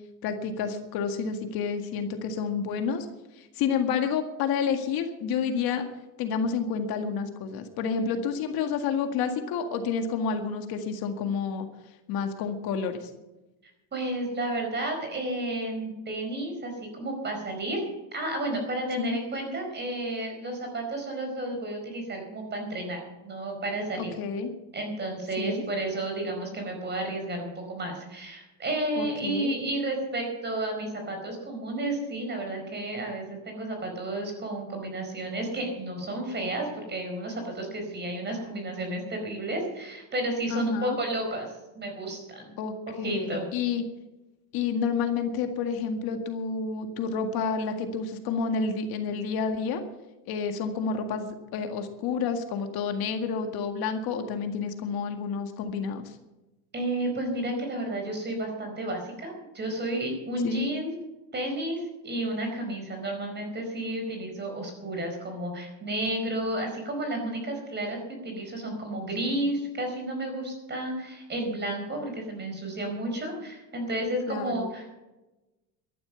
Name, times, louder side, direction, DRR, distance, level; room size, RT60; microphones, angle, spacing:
voice 1, 0.2-3.1 3.3-5.9 6.2-11.7 12.1-13.1 19.0-19.2 24.0-24.5 25.4-25.6 29.0-29.6 40.5-41.0 42.6-43.8 44.5-49.8 50.2-56.2 60.4-60.7 74.3-74.7, left 6 dB, 55° left, 6 dB, 1.9 m, -29 dB
voice 2, 13.9-17.8 18.1-24.1 24.7-42.6 42.9-43.5 56.7-60.9 61.3-74.9, right 1 dB, 25° right, 4 dB, 4.6 m, -32 dB
13.5 x 11.5 x 7.1 m, 1.0 s
cardioid pair, 130°, 42 cm